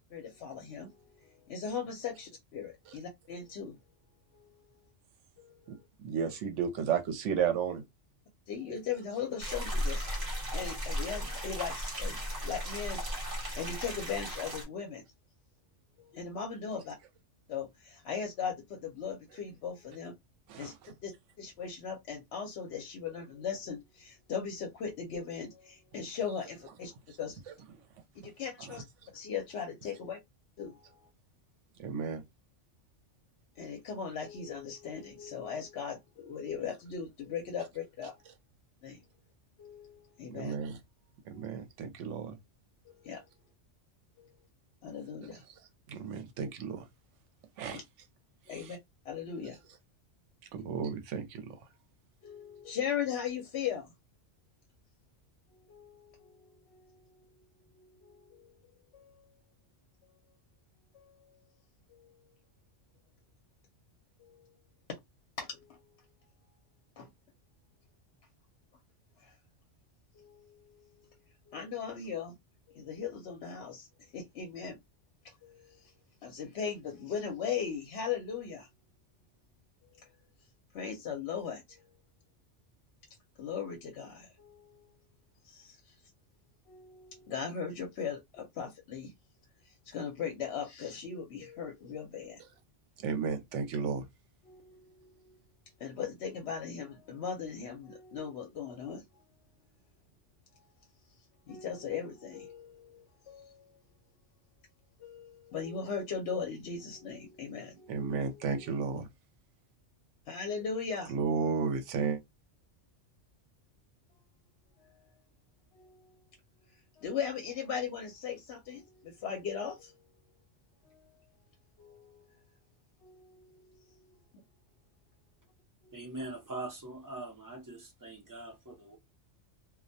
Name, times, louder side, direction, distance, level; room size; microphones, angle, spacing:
voice 1, 0.1-0.9 1.2-3.8 4.3-4.5 5.4-5.6 8.5-13.0 13.6-15.0 16.0-17.0 17.5-20.1 20.6-20.7 21.0-21.1 21.4-26.9 27.2-27.4 28.2-28.8 29.1-30.2 30.6-30.9 33.6-38.2 38.8-39.0 39.6-40.5 41.3-41.5 42.9-43.2 44.2-44.3 44.8-45.4 47.7-47.8 48.5-48.8 49.0-49.6 52.2-53.9 55.5-57.4 57.7-58.5 58.9-59.2 60.9-61.2 61.9-62.2 64.2-64.5 65.4-65.8 67.0-67.1 69.2-69.3 70.1-70.8 71.5-72.4 72.7-74.8 75.2-75.9 76.2-78.7 80.7-81.8 83.4-84.8 85.4-85.9 86.7-89.1 89.7-92.4 94.4-95.4 95.8-99.0 101.5-103.7 105.0-108.9 110.3-111.1 111.4-111.5 114.8-114.9 115.7-116.2 117.0-120.0 120.9-121.1 121.8-122.2 123.0-124.1 125.8-126.0, left 6 dB, 70° left, 0.8 m, -39 dB
voice 2, 5.7-7.8 20.5-20.9 28.7-28.8 31.8-32.2 40.3-40.8 41.3-42.4 45.9-46.8 47.6-47.8 48.6-48.8 50.5-51.4 93.0-94.1 107.9-109.1 111.1-112.2, right 6 dB, 80° right, 0.9 m, -33 dB
sound 1, 9.4-14.6, equal, 50° right, 1.1 m, -35 dB
voice 3, 125.9-129.0, right 2 dB, 20° right, 0.5 m, -42 dB
2.2 x 2.1 x 2.6 m
omnidirectional pair, 1.2 m